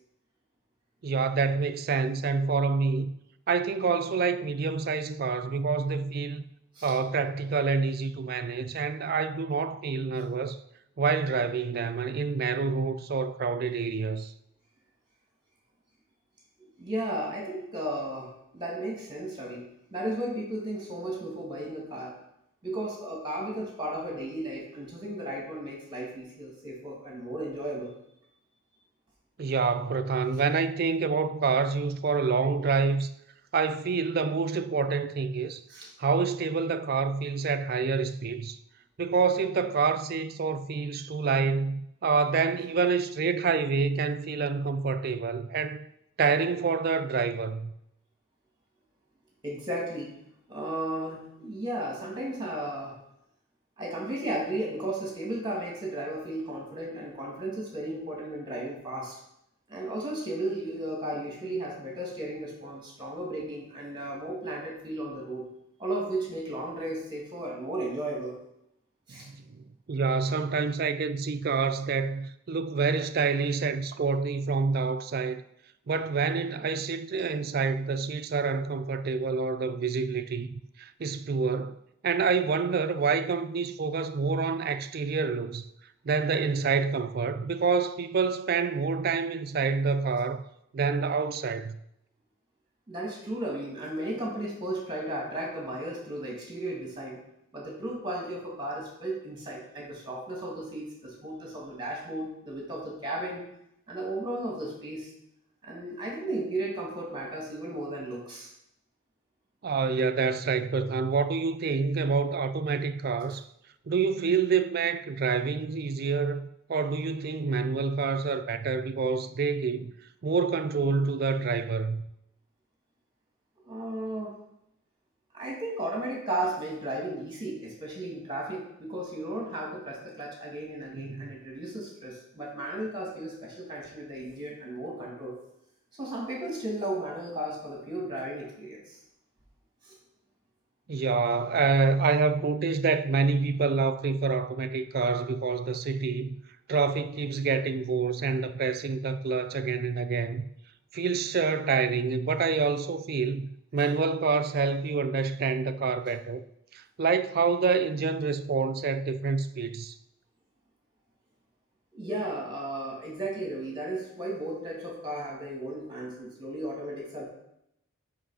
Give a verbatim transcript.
Yeah, that makes sense. And for me, I think also like medium-sized cars because they feel uh, practical and easy to manage, and I do not feel nervous while driving them and in narrow roads or crowded areas. Yeah, I think uh, that makes sense, Ravi. That is why people think so much before buying a car. Because a car becomes part of our daily life, and choosing the right one makes life easier, safer, and more enjoyable. Yeah, Pradhan, when I think about cars used for long drives, I feel the most important thing is how stable the car feels at higher speeds. Because if the car shakes or feels too light, uh, then even a straight highway can feel uncomfortable and tiring for the driver. Exactly. Uh, yeah, sometimes uh, I completely agree because a stable car makes the driver feel confident, and confidence is very important when driving fast. And also, a stable u- uh, car usually has better steering response, stronger braking, and uh, more planted feel on the road, all of which make long drives safer and more enjoyable. Yeah, sometimes I can see cars that look very stylish and sporty from the outside, but when it, I sit inside, the seats are uncomfortable or the visibility is poor. And I wonder why companies focus more on exterior looks than the inside comfort because people spend more time inside the car than the outside. That is true, Raveen, and many companies first try to attract the buyers through the exterior design, but the true quality of a car is built inside, like the softness of the seats, the smoothness of the dashboard, the width of the cabin, and the overall of the space. And I think the interior comfort matters even more than looks. Uh, yeah, that's right, Pradhan. What do you think about automatic cars? Do you feel they make driving easier, or do you think manual cars are better because they give more control to the driver? Uh, I think automatic cars make driving easy, especially in traffic, because you don't have to press the clutch again and again and it reduces stress. But manual cars give a special connection with the engine and more control. So some people still love manual cars for the pure driving experience. Yeah, uh, I have noticed that many people now prefer automatic cars because the city traffic keeps getting worse and the pressing the clutch again and again feels uh, tiring. But I also feel manual cars help you understand the car better like how the engine responds at different speeds. Yeah, uh, exactly, Ravi. That is why both types of car have their own fans, and slowly automatics are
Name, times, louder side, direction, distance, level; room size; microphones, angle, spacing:
voice 1, 1.0-3.1 3.5-6.4 6.8-10.6 11.0-14.3 29.4-33.1 33.5-35.6 36.0-38.6 39.0-45.9 46.2-47.7 69.1-75.4 75.9-81.8 82.0-85.7 86.0-90.4 90.7-91.8 109.6-113.4 113.9-119.9 120.2-122.0 130.9-131.3 140.9-146.3 146.7-150.5 150.9-156.4 156.7-160.0, right 5 dB, 45° right, 0.4 m, -27 dB
voice 2, 16.8-22.1 22.6-27.9 35.7-35.9 49.4-50.1 50.5-52.9 53.8-59.2 59.7-65.4 65.8-68.3 69.1-69.3 92.9-97.2 97.5-103.4 103.9-105.1 105.6-108.5 123.7-124.3 125.3-135.3 136.0-139.0 139.8-140.0 161.9-167.3, right 1 dB, 20° right, 2.1 m, -35 dB
5.8 x 5.7 x 5.6 m
head